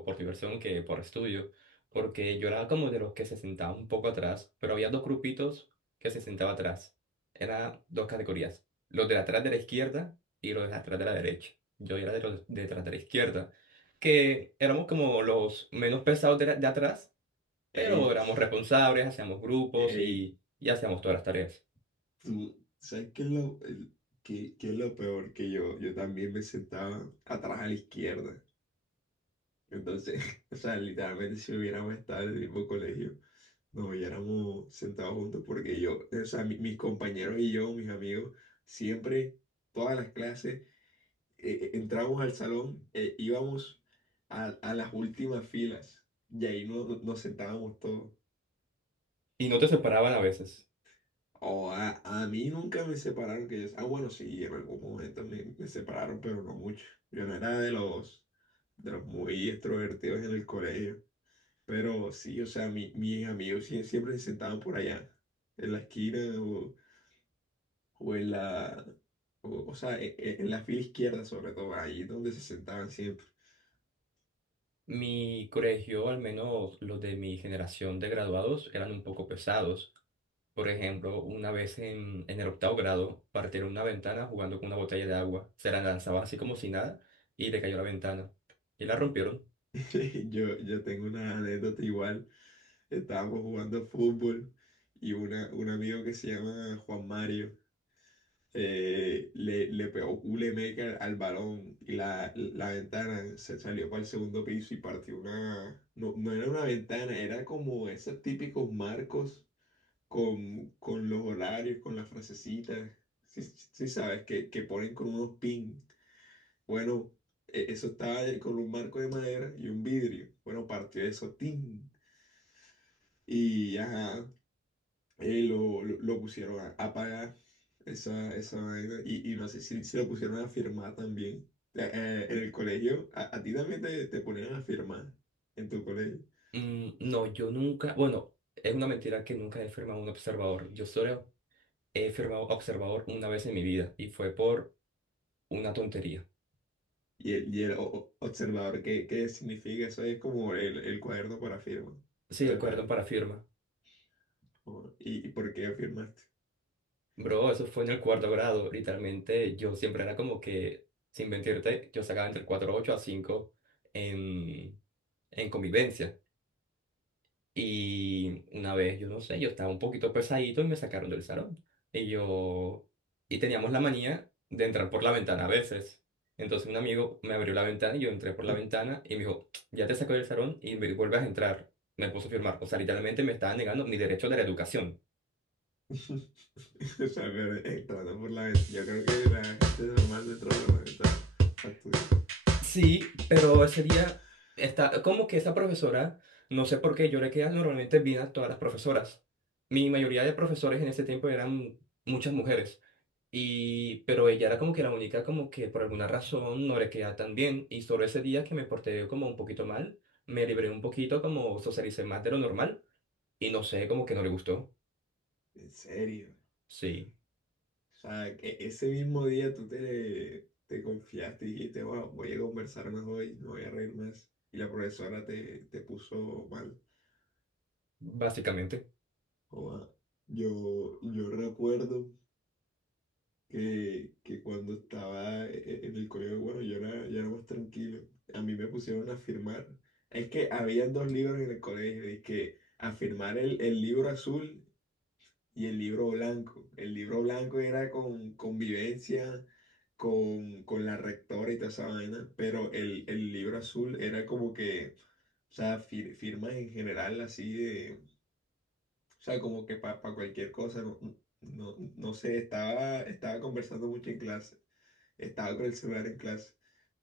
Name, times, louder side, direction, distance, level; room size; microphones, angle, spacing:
voice 1, 0.0-1.5 1.9-5.6 6.0-6.8 7.4-8.5 8.9-10.1 10.4-11.5 11.8-13.5 14.0-17.0 17.8-20.3 20.6-21.6 49.4-50.6 74.9-79.8 80.6-87.0 87.4-88.3 88.8-89.4 136.5-138.2 138.6-141.2 141.9-144.7 145.5-146.2 152.3-153.4 157.2-160.8 161.1-163.4 163.9-164.7 165.4-166.1 167.6-171.5 171.9-172.8 173.3-174.2 174.5-175.9 176.4-179.4 179.7-181.6 182.0-184.9 192.6-194.1 194.6-199.1 199.7-201.7 202.1-202.7 203.3-209.9 210.3-212.8 213.4-214.7 216.7-217.1 228.0-228.8, right 1 dB, 45° right, 1.2 m, -31 dB
voice 2, 17.7-18.1 19.8-20.2 22.2-22.6 22.8-23.9 24.2-28.4 29.7-39.3 39.7-40.6 41.4-43.7 44.3-45.9 46.3-48.1 50.9-51.0 51.4-58.2 58.8-61.0 61.7-65.1 65.6-66.7 68.0-68.9 69.4-73.2 89.7-94.5 95.0-97.5 98.5-109.4 110.1-112.9 113.3-115.8 116.1-116.4 116.7-117.1 117.5-121.9 122.6-122.7 123.3-124.3 125.2-127.4 127.9-131.5 131.7-135.1 135.6-136.2 147.2-152.0 152.4-152.8 153.9-154.0 154.7-156.1 178.5-178.6 185.9-191.3 191.6-192.2 215.5-216.3 218.0-220.4 220.7-224.2 224.5-226.7 229.5-229.9 230.3-232.2 233.5-239.7 240.1-244.6 245.6-249.4 250.0-254.9 255.5-258.1 259.2-261.1 261.4-264.5 265.2-266.5, equal, 25° left, 1.3 m, -36 dB
sound 1, 188.5-188.6 189.1-190.1 190.5-191.6 191.9-194.1, right 3 dB, 90° right, 0.8 m, -25 dB
4.0 x 3.4 x 2.7 m
head